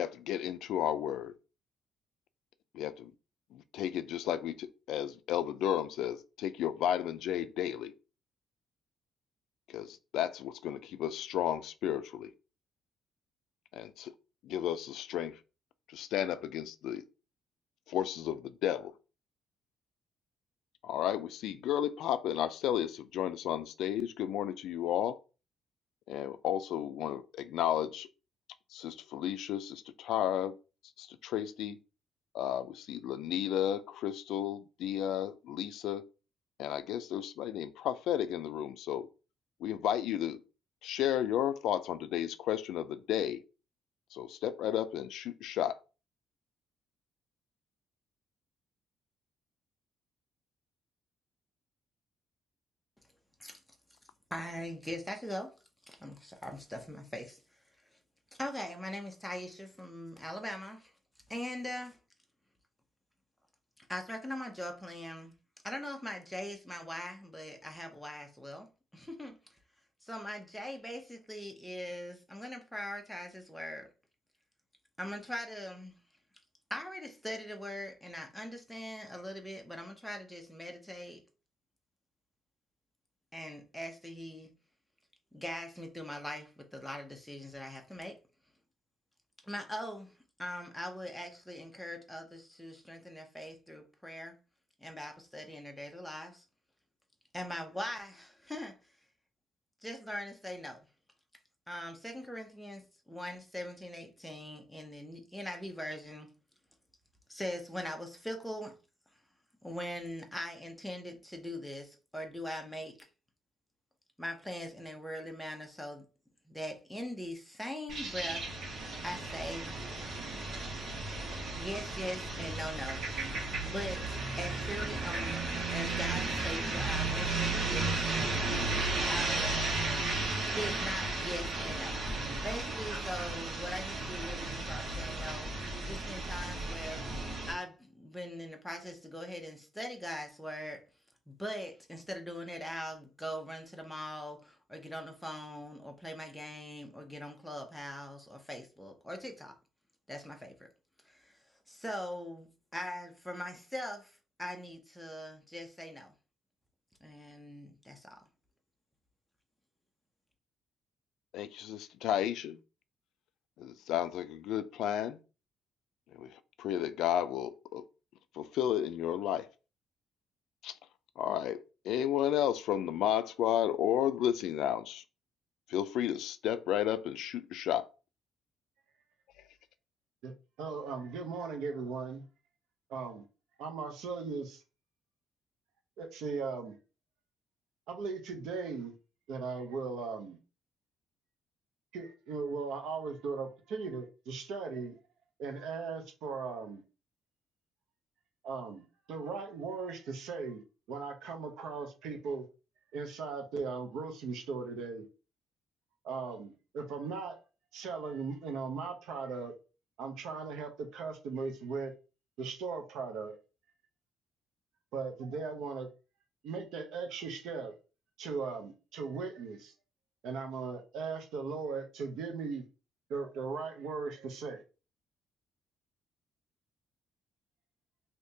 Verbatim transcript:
have to get into our word. We have to take it just like we, t- as Elder Durham says, take your vitamin J daily, because that's what's going to keep us strong spiritually and to give us the strength to stand up against the forces of the devil. All right, we see Girly Papa and Arcelius have joined us on the stage. Good morning to you all. And also want to acknowledge Sister Felicia, Sister Tara, Sister Tracy. Uh, we see Lanita, Crystal, Dia, Lisa, and I guess there's somebody named Prophetic in the room. So we invite you to share your thoughts on today's question of the day. So step right up and shoot your shot. I guess I could go. I'm sorry, I'm stuffing my face. Okay, my name is Taisha from Alabama. And uh, I was working on my joy plan. I don't know if my J is my Y, but I have a Y as well. So my J basically is, I'm going to prioritize this word. I'm going to try to, I already studied the word and I understand a little bit, but I'm going to try to just meditate and ask that He guides me through my life with a lot of decisions that I have to make. My O, um, I would actually encourage others to strengthen their faith through prayer and Bible study in their daily lives. And my Y, just learn to say no. Um, Second Corinthians one, seventeen, eighteen in the N I V version says, when I was fickle, when I intended to do this, or do I make my plans in a worldly manner, so that in the same breath I say yes, yes, and no, no. But as surely um, as God says for our mission is not yes and no. Basically, so what I used to do is start saying no. There's been times where I've been in the process to go ahead and study God's word, but instead of doing it, I'll go run to the mall or get on the phone or play my game or get on Clubhouse or Facebook or TikTok. That's my favorite. So I, for myself, I need to just say no. And that's all. Thank you, Sister Taisha. It sounds like a good plan. And we pray that God will fulfill it in your life. All right. Anyone else from the Mod Squad or the Listening Lounge, feel free to step right up and shoot your shot. Oh, um, good morning, everyone. Um, I'm Arcelius. Let's see. Um, I believe today that I will. Um, well, I always do it. I'll continue to, to study and ask for um, um, the right words to say when I come across people inside the um, grocery store today. Um, if I'm not selling, you know, my product, I'm trying to help the customers with the store product. But today I want to make that extra step to um, to witness, and I'm gonna ask the Lord to give me the, the right words to say.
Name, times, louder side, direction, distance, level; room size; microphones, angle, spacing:
voice 1, 0.0-1.3 2.7-3.1 3.5-7.9 9.7-12.3 13.7-14.1 14.4-15.4 15.9-17.0 17.9-18.9 20.8-25.2 26.1-28.1 28.7-30.6 31.0-31.8 32.3-36.0 36.6-39.1 39.6-40.4 40.8-43.4 44.1-45.8 161.3-162.6 163.6-165.2 166.1-167.8 168.3-169.5 170.6-170.8 171.2-171.6 171.8-175.0 175.7-177.9, left 11 dB, 85° left, 0.3 m, -33 dB
voice 2, 54.3-55.5 55.9-57.4 58.4-60.9 61.3-62.0 63.9-65.3 65.6-69.4 70.0-73.9 75.0-75.9 76.7-81.2 83.3-84.5 85.3-88.2 89.4-90.1 90.4-94.3 94.8-96.4 97.3-98.8 99.8-100.8 101.7-106.3 107.3-108.8 109.6-113.1 114.2-116.1 116.5-118.6 119.0-119.7 121.6-123.1 123.6-125.4 125.7-128.0 129.1-129.7 130.6-132.0 132.4-135.5 135.8-137.1 137.5-140.8 141.3-149.6 150.1-150.6 151.0-151.4 151.7-152.5 152.7-156.1 157.0-158.2, equal, ahead, 0.6 m, -41 dB
sound 1, 117.9-137.5, right 2 dB, 60° right, 1.2 m, -34 dB
voice 3, 180.6-182.2 182.9-183.2 183.6-184.6 186.0-186.8 187.9-188.9 189.3-190.4 191.9-195.0 195.4-196.8 198.4-200.6 200.9-202.5 202.9-205.1 206.0-207.4 207.7-209.5 210.0-211.9 212.4-213.4 214.9-215.9 216.4-217.7 218.2-219.7 220.2-222.6 223.1-224.6, right 4 dB, 85° right, 0.7 m, -38 dB
3.5 x 2.7 x 2.7 m
cardioid pair, 155°, 0 cm